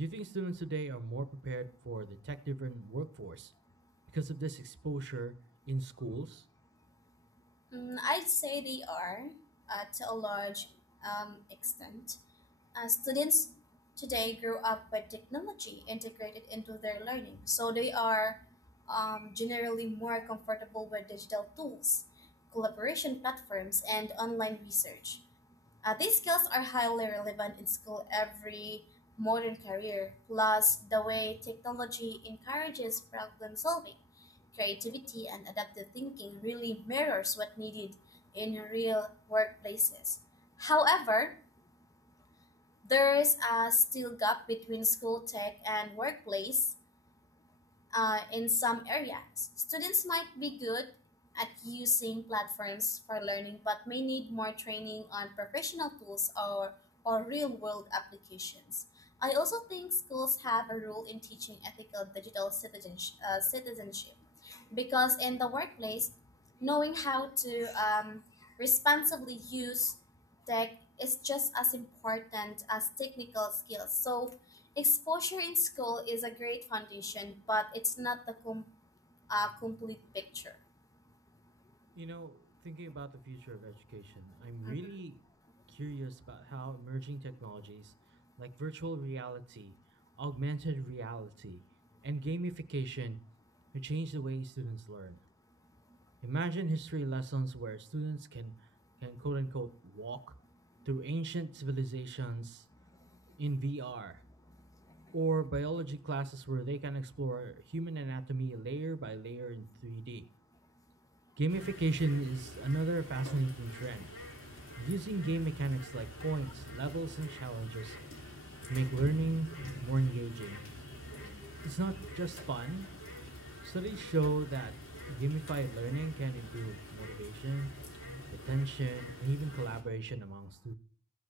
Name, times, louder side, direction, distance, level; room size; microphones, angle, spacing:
voice 1, 0.0-3.5 4.1-5.3 5.7-6.4 82.0-82.4 82.6-85.2 85.7-87.9 88.4-89.7 90.2-91.6 92.0-93.2 93.7-95.2 96.2-98.5 99.0-100.2 100.9-102.6 103.4-104.2 105.1-110.2 111.4-114.1 114.8-118.0 118.7-119.5 119.8-120.6 121.6-122.9 123.6-124.7 125.1-127.7 128.4-130.7, right 3 dB, 50° right, 0.9 m, -36 dB
voice 2, 7.7-9.3 9.7-10.7 11.0-11.4 11.8-12.1 12.7-13.5 14.0-18.4 18.9-22.0 22.5-25.2 25.8-28.8 29.2-33.9 34.6-37.9 38.3-40.1 40.6-41.3 42.8-46.6 47.9-50.9 51.3-56.7 57.0-58.1 58.3-58.5 59.2-62.1 62.3-64.1 64.4-66.1 66.6-68.2 68.6-69.9 70.5-70.7 71.0-74.3 74.8-78.6 79.3-80.5 84.7-84.8 121.3-121.6, left 2 dB, 15° left, 0.8 m, -33 dB
sound 1, 111.5-129.8, equal, 60° left, 3.3 m, -46 dB
15.5 x 5.3 x 7.6 m
head